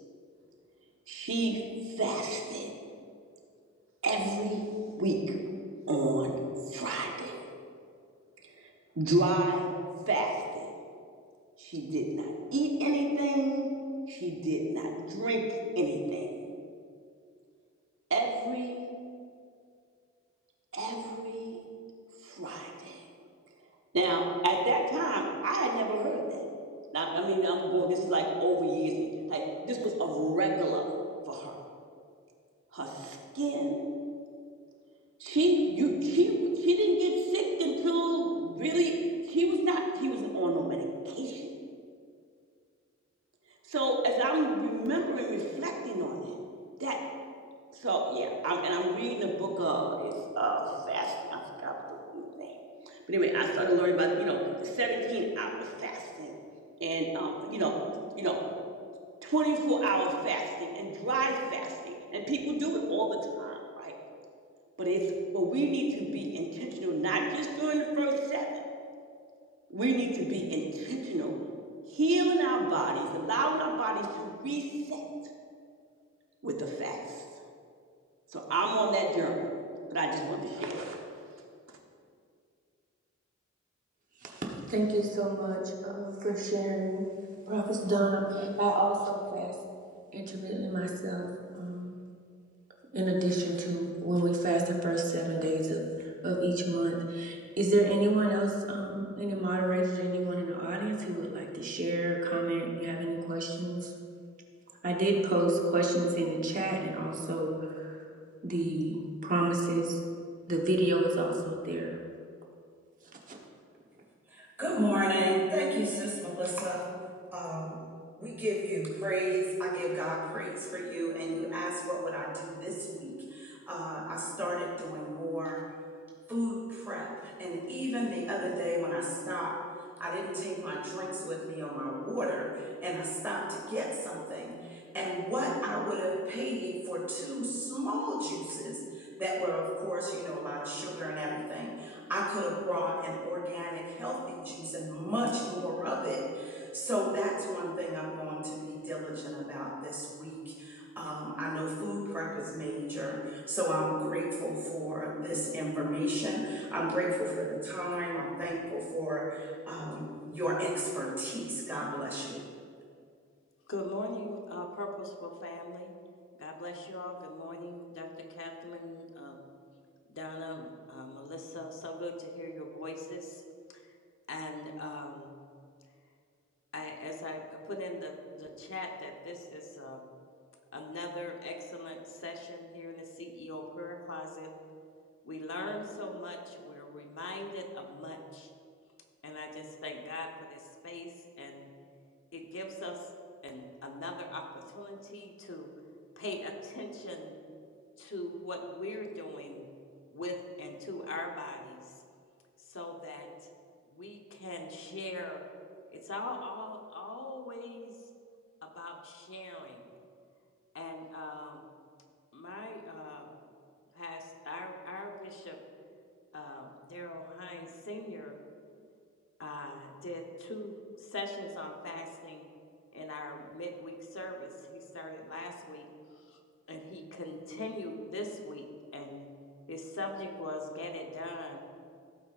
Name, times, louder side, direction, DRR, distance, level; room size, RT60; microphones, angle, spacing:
voice 1, 1.1-2.7 4.0-4.6 4.9-5.4 5.9-6.3 6.7-7.4 8.6-8.7 8.9-10.7 11.6-13.7 14.1-16.4 18.1-18.8 20.7-21.6 22.2-23.0 23.9-26.4 26.9-30.8 31.3-31.6 32.7-33.8 35.2-39.0 39.2-41.5 43.7-46.3 46.8-47.0 47.7-52.5 52.9-56.4 56.8-57.8 58.2-58.4 59.2-63.9 64.8-68.5 69.7-71.3 71.9-75.0 76.4-77.2 78.3-79.5 79.9-81.0, right 1 dB, 90° right, 1 dB, 1.3 m, -30 dB
voice 2, 84.2-87.1 87.5-89.5 90.1-91.3 91.5-91.9 92.9-103.9 104.8-108.0 108.4-110.0 110.5-112.0 113.3-113.4, right 1 dB, 40° right, 0 dB, 1.2 m, -30 dB
voice 3, 114.3-116.9 117.3-117.8 118.2-125.6 126.3-129.5 130.0-162.4, equal, 10° right, -4 dB, 2.4 m, -34 dB
voice 4, 163.7-165.9 166.4-169.4 170.1-173.4 173.7-173.9 174.3-175.4 176.7-180.1 180.7-184.5 185.2-188.5 189.2-191.7 192.3-193.0 193.4-195.7 196.2-197.4 198.0-199.7 200.1-201.8 202.7-203.3 203.9-205.4 205.9-207.9 208.6-209.8 210.7-211.6 212.3-213.3 213.9-215.6 216.3-218.4 219.4-222.5 222.9-225.9 226.1-226.4 226.7-228.6 228.9-229.3 229.7-231.6, left 1 dB, 75° left, 3 dB, 1.1 m, -41 dB
16.0 x 8.7 x 2.5 m, 2.2 s
head